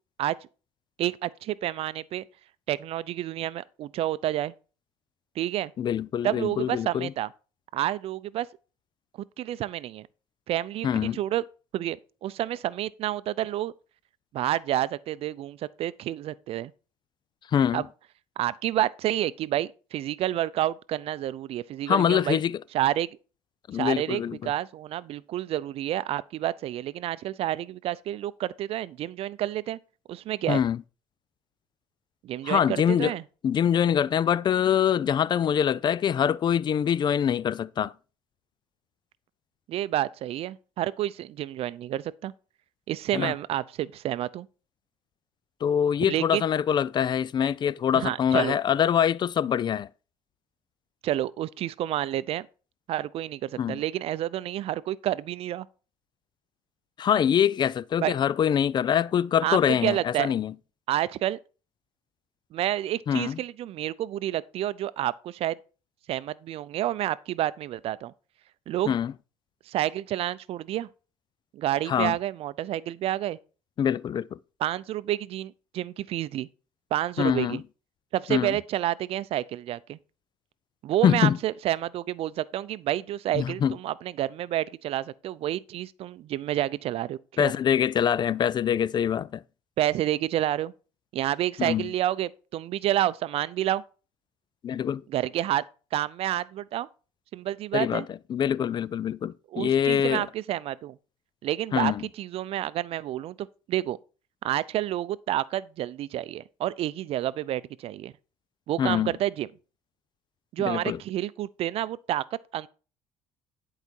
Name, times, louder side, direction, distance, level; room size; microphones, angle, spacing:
voice 1, 1.0-2.2 2.7-4.5 5.4-5.7 6.2-7.3 7.7-8.5 9.4-10.1 10.5-11.4 11.7-13.7 14.3-16.7 17.7-17.8 18.4-22.4 22.7-23.1 23.7-29.8 30.1-30.6 32.2-33.2 39.7-42.3 42.9-44.5 46.1-46.4 47.9-48.6 51.0-52.5 52.9-55.7 58.0-58.1 59.4-60.3 60.9-61.4 62.5-65.6 66.1-68.1 68.7-68.9 69.7-70.9 71.5-73.4 74.6-76.5 76.9-77.6 78.1-80.0 80.8-87.5 89.8-90.7 91.1-93.8 95.1-95.6 95.9-96.9 97.3-98.1 99.5-101.0 101.4-104.0 104.4-108.1 108.7-109.5 110.5-112.2 112.5-112.7, right 13 dB, 60° right, 0.5 m, -29 dB
voice 2, 5.8-7.1 10.8-11.2 17.5-17.8 21.9-22.6 23.7-24.5 30.5-30.8 32.4-33.1 33.4-37.9 43.1-43.3 45.6-49.9 53.6-53.8 57.0-60.5 63.1-63.4 68.9-69.1 71.9-72.1 73.8-74.4 77.2-77.6 78.3-78.6 81.0-81.4 83.3-83.8 87.4-89.4 91.6-91.9 94.6-95.0 97.7-98.0 98.3-100.3 101.7-102.1 108.8-109.1 110.6-111.0, left 9 dB, 40° left, 0.4 m, -24 dB
11.0 x 4.9 x 4.5 m
supercardioid pair, 85°, 11 cm